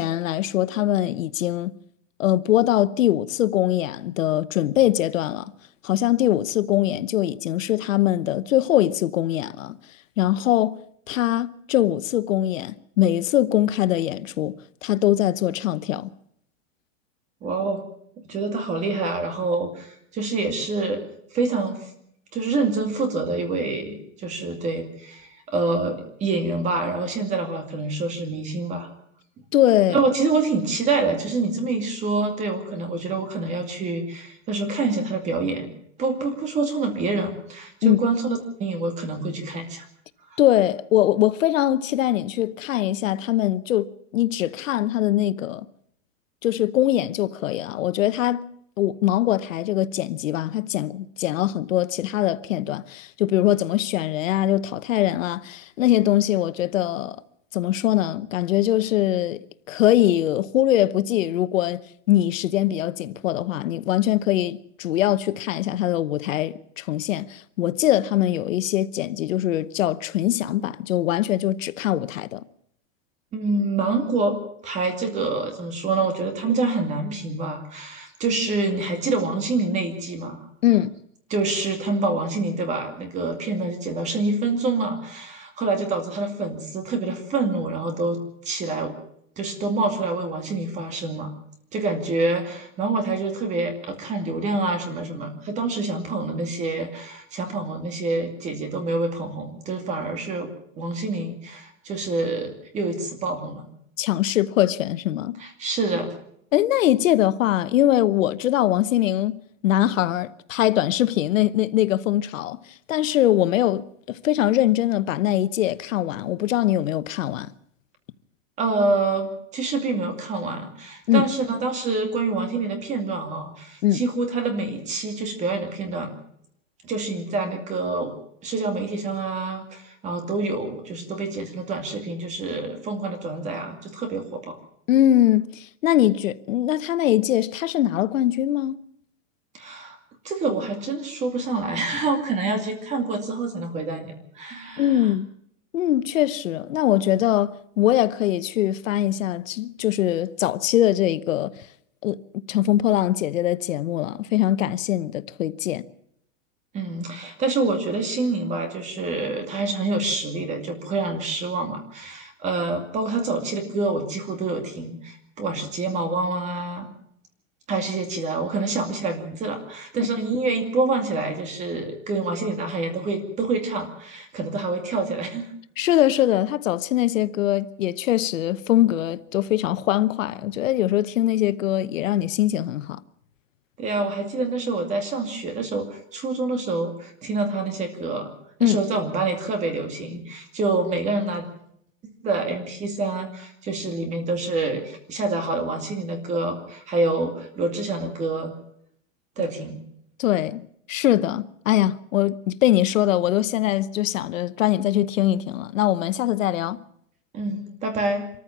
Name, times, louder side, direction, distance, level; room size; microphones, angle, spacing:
voice 1, 0.0-1.7 2.2-5.5 5.8-9.8 10.2-14.6 14.8-16.1 29.5-30.0 37.8-38.0 40.4-45.7 46.4-48.4 48.8-57.2 57.5-61.8 62.1-72.4 80.6-80.9 104.0-105.4 106.5-112.6 112.9-117.5 121.1-121.3 123.8-124.0 134.9-138.7 144.8-145.3 145.7-151.5 152.0-155.8 175.8-183.0 188.6-188.8 200.2-206.8, left 13 dB, 85° left, 1.0 m, -22 dB
voice 2, 17.4-17.9 18.2-21.0 21.3-21.9 22.3-28.9 29.9-35.7 36.0-39.9 40.3-40.4 73.3-74.4 74.6-80.5 81.3-88.9 89.4-91.3 91.7-100.5 100.8-103.7 105.4-106.1 118.6-126.1 126.8-128.1 128.4-134.6 139.5-140.0 140.2-145.1 156.7-166.9 167.7-175.5 183.8-188.3 188.6-191.4 192.0-198.5 199.4-199.8 207.3-208.3, right 3 dB, 20° right, 2.4 m, -26 dB
25.0 x 14.0 x 7.3 m
supercardioid pair, 170°, 38 cm